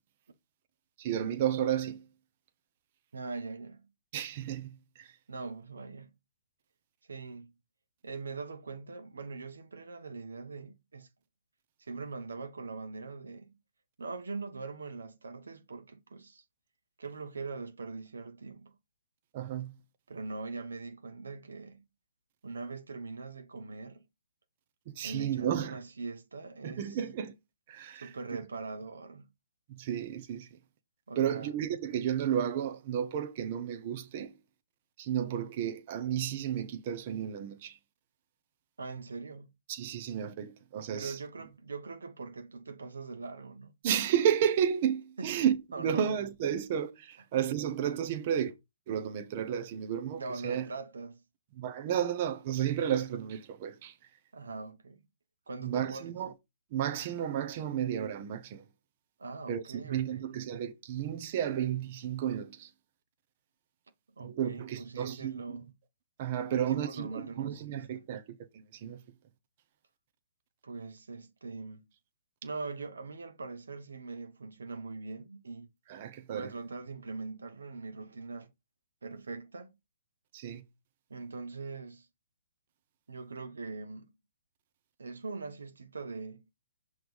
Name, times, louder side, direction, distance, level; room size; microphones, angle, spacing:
voice 1, 1.0-2.0 4.1-5.2 19.3-19.7 24.9-25.8 26.6-27.3 27.7-28.1 29.7-30.6 31.2-34.4 35.0-37.8 39.7-41.2 43.8-48.5 48.9-50.7 51.6-54.0 55.6-56.3 56.7-58.6 59.5-62.7 64.2-65.4 66.2-68.2 68.5-69.0 75.9-76.5 80.3-80.6, right 9 dB, 40° right, 0.8 m, -32 dB
voice 2, 3.1-3.9 5.3-6.1 7.1-7.6 8.0-11.1 11.8-13.5 14.0-16.4 17.0-18.7 20.1-21.8 22.4-24.0 25.0-27.0 28.0-29.3 31.1-31.5 38.8-39.5 40.9-43.7 45.2-45.4 45.7-46.1 50.1-51.2 54.3-55.0 55.5-56.2 59.2-60.3 64.2-65.7 66.5-68.0 70.6-71.8 72.4-75.7 76.3-78.5 79.0-79.8 81.1-82.1 83.1-84.1 85.0-86.4, right 4 dB, 80° right, 1.1 m, -42 dB
6.1 x 3.2 x 5.2 m
hypercardioid pair, 140°, 0 cm